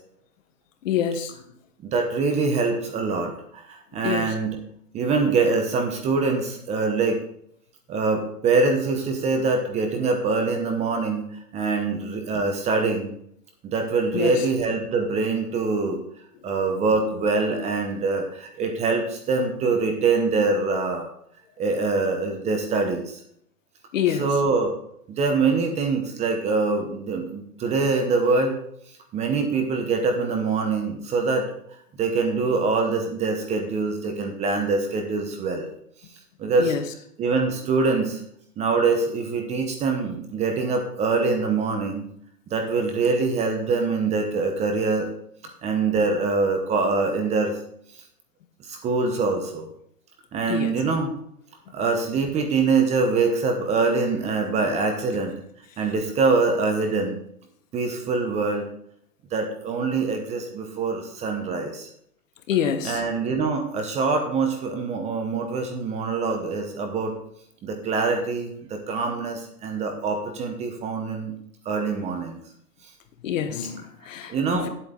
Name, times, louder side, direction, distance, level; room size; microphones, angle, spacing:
voice 1, 0.8-1.3 4.0-4.3 14.1-14.3 23.9-24.3 36.6-36.8 50.5-50.7 62.5-63.0 73.2-74.7, left 9 dB, 55° left, 1.2 m, -26 dB
voice 2, 1.8-4.6 4.9-7.2 7.9-13.1 13.6-16.0 16.4-21.1 21.6-23.2 24.1-24.8 25.1-28.6 29.1-31.5 32.0-35.7 36.4-36.8 37.2-38.2 38.6-42.1 42.5-45.1 45.6-47.5 48.7-49.7 50.3-51.1 51.7-55.3 55.8-57.2 57.7-58.7 59.3-61.9 62.8-67.2 67.6-71.3 71.6-72.4 74.3-74.7, right 4 dB, 15° right, 0.9 m, -24 dB
9.6 x 8.1 x 3.8 m
hypercardioid pair, 140°, 47 cm